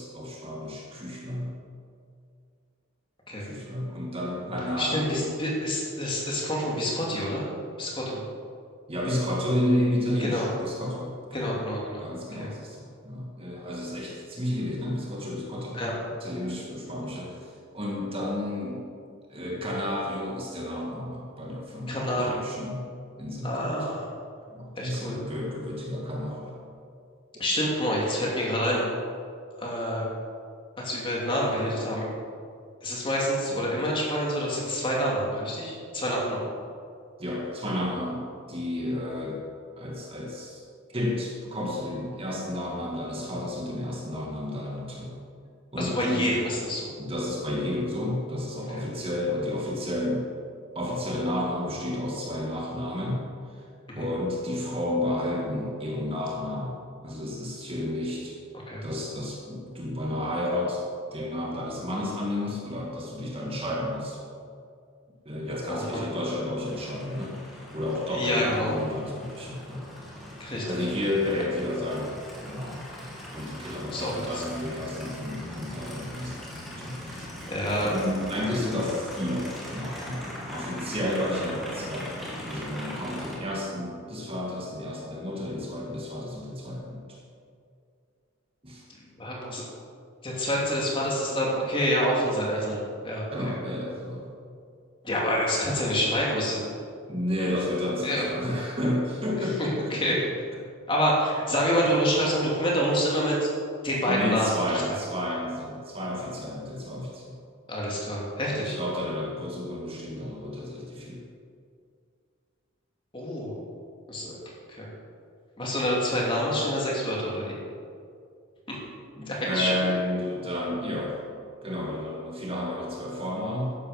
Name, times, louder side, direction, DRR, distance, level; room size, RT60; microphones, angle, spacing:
voice 1, 0.0-1.5 3.4-5.3 8.9-11.6 12.0-15.8 16.2-18.9 19.3-22.9 23.2-23.7 24.5-26.6 27.3-27.4 37.2-39.4 39.8-40.6 40.9-45.1 45.7-46.3 47.0-50.3 50.7-53.2 53.6-53.7 54.0-58.4 58.8-60.8 61.1-64.2 65.3-67.3 67.7-69.8 70.6-72.2 72.4-72.8 73.3-76.4 76.8-77.3 77.8-82.1 82.4-87.2 88.6-88.8 93.3-94.5 97.1-100.2 104.0-107.3 108.5-111.2 119.1-121.2 121.6-123.7, left 1 dB, 30° right, -2 dB, 2.1 m, -31 dB
voice 2, 4.8-7.5 7.8-8.2 10.2-10.5 11.3-12.0 12.3-12.5 15.7-15.9 21.9-22.4 23.4-24.1 24.8-25.2 27.4-28.9 29.6-30.1 30.8-32.0 32.8-36.4 45.8-46.9 48.7-48.8 53.9-54.1 58.7-58.8 65.7-66.0 68.1-68.7 70.4-70.8 73.9-74.4 77.5-78.0 89.2-89.6 90.2-93.6 95.0-96.6 98.0-98.2 99.6-100.2 100.9-103.5 103.8-104.8 107.7-108.8 113.1-113.5 114.1-114.3 114.7-114.9 115.6-117.6 118.7-118.8 119.3-119.8, equal, 25° left, -4 dB, 3.0 m, -27 dB
Aircraft, 66.7-83.4, equal, ahead, 2.9 m, -40 dB
13.5 x 11.0 x 5.3 m, 2.3 s
head